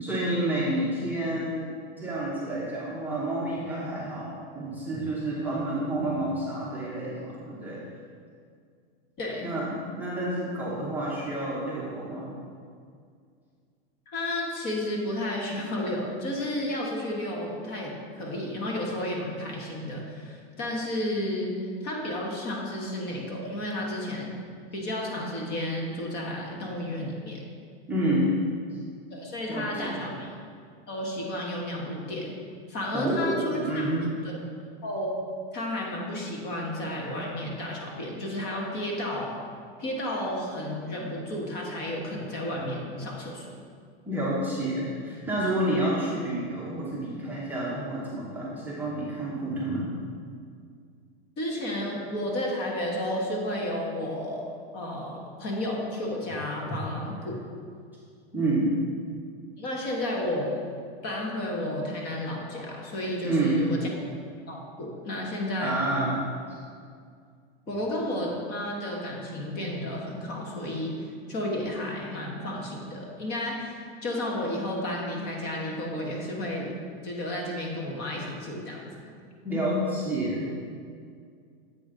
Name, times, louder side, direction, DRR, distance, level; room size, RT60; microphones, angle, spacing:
voice 1, 0.0-7.8 9.4-12.4 27.9-28.3 29.5-30.0 32.9-34.1 44.1-49.9 58.3-58.7 63.2-63.7 65.6-66.6 79.4-80.5, right 1 dB, 5° right, -8 dB, 0.8 m, -29 dB
voice 2, 9.2-9.5 14.1-21.5 21.8-24.4 24.7-27.4 29.1-30.1 30.9-32.3 32.7-33.9 34.2-34.4 34.8-35.2 35.5-39.3 39.8-43.5 51.4-54.4 54.7-57.3 59.6-60.5 61.0-63.8 64.5-65.8 67.7-71.0 71.3-76.7 77.0-78.8, left 1 dB, 35° left, -1 dB, 1.2 m, -32 dB
7.9 x 5.1 x 3.8 m, 2.2 s
supercardioid pair, 155°, 30 cm